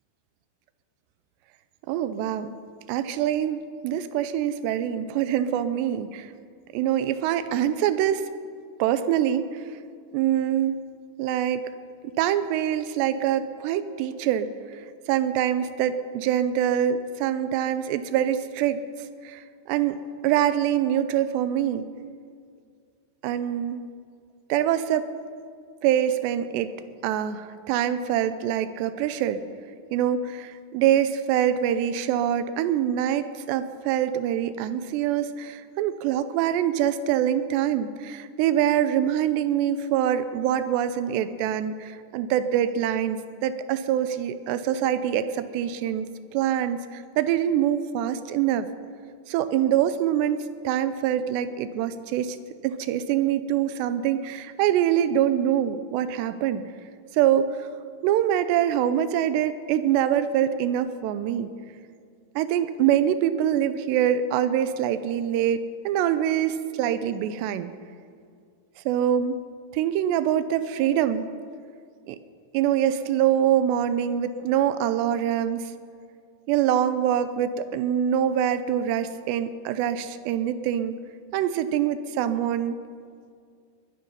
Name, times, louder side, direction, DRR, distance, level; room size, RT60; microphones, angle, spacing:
voice 1, 1.9-2.6 2.9-6.3 6.7-8.3 8.8-9.6 10.1-10.8 11.2-11.6 12.1-14.5 15.1-18.8 19.2-19.4 19.7-21.8 23.2-23.8 24.5-25.1 25.8-26.7 27.0-29.4 29.9-48.7 49.3-52.4 52.6-56.6 57.1-57.7 58.0-61.5 62.4-67.7 68.9-69.4 69.7-71.3 72.1-72.2 72.5-75.7 76.5-81.0 81.3-82.8, right 10 dB, 85° right, 12 dB, 2.8 m, -24 dB
21.0 x 10.0 x 5.5 m, 2.2 s
omnidirectional pair, 4.9 m